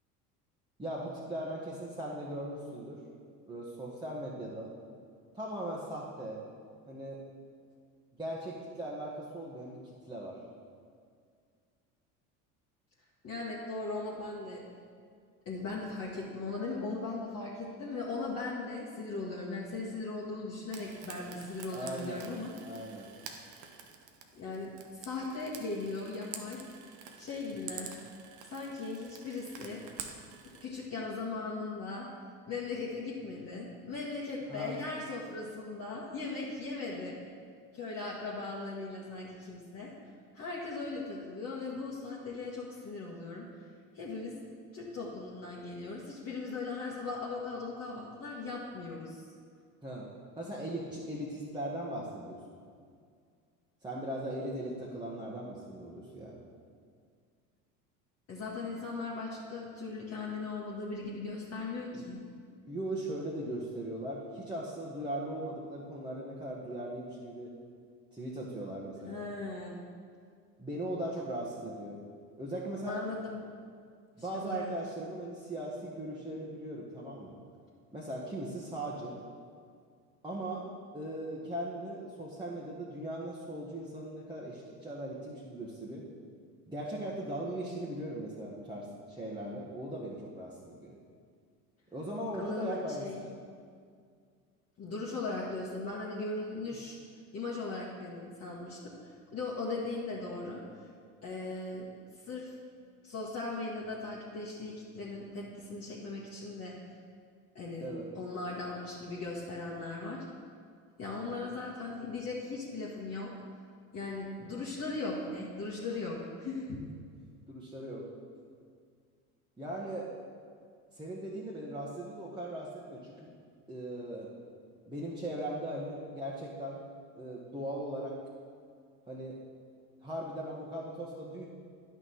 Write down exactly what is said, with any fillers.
Ya bu tiplerden kesin sen de görmüşsündür. Böyle sosyal medyada tamamen sahte, hani gerçeklikle alakası olmayan bir kitle var. Yani evet doğru, ona ben de hani ben de fark ettim, ona değil mi? Onu ben de fark ettim ve ona ben de sinir oluyorum. Yani senin sinir olduğunu düşünerek ben de sinir oluyorum Aynen, diyorum ama aynen. yani sahte geliyor, yapay. Şey gibi de, sanki hiçbirisi küçükken zamanında memlekete gitmedi. Memlekette her Ha, sofrasında yemek yemedi. Köylü akrabalarıyla sanki kimse. Herkes öyle takılıyor ve bu sahteliğe çok sinir oluyorum. Hepimiz Türk toplumundan geliyoruz. Hiçbirimiz öyle her sabah avokadolu kahvaltılar yapmıyoruz. ha. Ha sen elit, elitistlerden bahsediyorsun. Sen biraz da elit elit takılanlardan bahsediyorsun yani. E zaten insanlar başka türlü kendine olmadığı biri gibi göstermiyor ki. Yo, şöyle de gösteriyorlar. Hiç aslında duyarlı olmadıkları konularda ne kadar duyarlıymış gibi tweet atıyorlar mesela. He, Beni o daha çok rahatsız ediyor. Özellikle mesela anladım. bazı Şöyle. arkadaşlarımın hani siyasi görüşlerini biliyorum, tamam mı? Mesela kimisi sağcı ama e, kendini sosyal medyada dünyanın en solcu insanın ne kadar eşitlikçi, adaletiymiş gibi gösteriyor. Gerçek hayatta dalga geçtiğini biliyorum mesela bu tarz şeylerle. O da beni çok rahatsız ediyor. O zaman orada da Anladım şey. yaklaşmışsın. Duruş olarak diyorsun. Ben hani görünüş, imaj olarak dedim sanmıştım. Bir de o, o dediğin de doğru. Ee, sırf sosyal medyada takipleştiği kitlenin tepkisini çekmemek için de hani Evet. onlardanmış gibi gösterenler var. Ya onlara zaten diyecek hiçbir lafım yok. Yani duruşları yok ne? Duruşları yok. Duruşları yok. Yani senin dediğin de beni rahatsız ediyor da o kadar rahatsız etmiyor çünkü e, benim çevremde hani gerçekten e, doğal olarak hani harbiden avokado tostla dün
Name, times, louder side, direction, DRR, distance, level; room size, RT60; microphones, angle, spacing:
voice 1, 0.8-3.0 3.5-4.7 5.3-6.4 6.9-7.2 8.2-9.8 10.1-10.4 21.7-22.2 22.6-23.1 34.5-34.8 49.8-50.1 50.4-52.4 53.8-56.4 61.9-62.1 62.6-67.5 68.1-69.3 70.6-72.0 72.4-73.0 74.2-77.4 77.9-79.2 80.2-80.6 80.9-86.0 86.7-91.0 91.9-93.3 107.8-108.1 117.5-118.0 119.6-120.1 120.9-123.3 123.7-124.3 124.9-126.8 127.1-128.1 129.1-129.4 130.0-131.5, right 1 dB, 10° right, -6 dB, 1.4 m, -39 dB
voice 2, 13.2-14.6 15.4-22.5 24.3-26.6 27.2-28.0 28.4-29.8 30.4-32.1 32.5-37.2 37.7-39.9 40.3-43.5 43.9-44.4 44.7-49.3 58.3-62.2 69.0-69.8 72.9-73.4 74.2-74.7 92.3-93.2 94.8-97.0 97.3-100.6 101.2-101.9 102.1-102.5 103.0-106.8 107.5-107.9 108.1-110.3 111.0-113.3 113.9-116.8, left 3 dB, 35° left, -5 dB, 1.5 m, -38 dB
Frying (food), 20.7-30.6, right 7 dB, 65° right, 1.0 m, -48 dB
10.5 x 6.1 x 4.2 m, 2.1 s
hypercardioid pair, 70°, 46 cm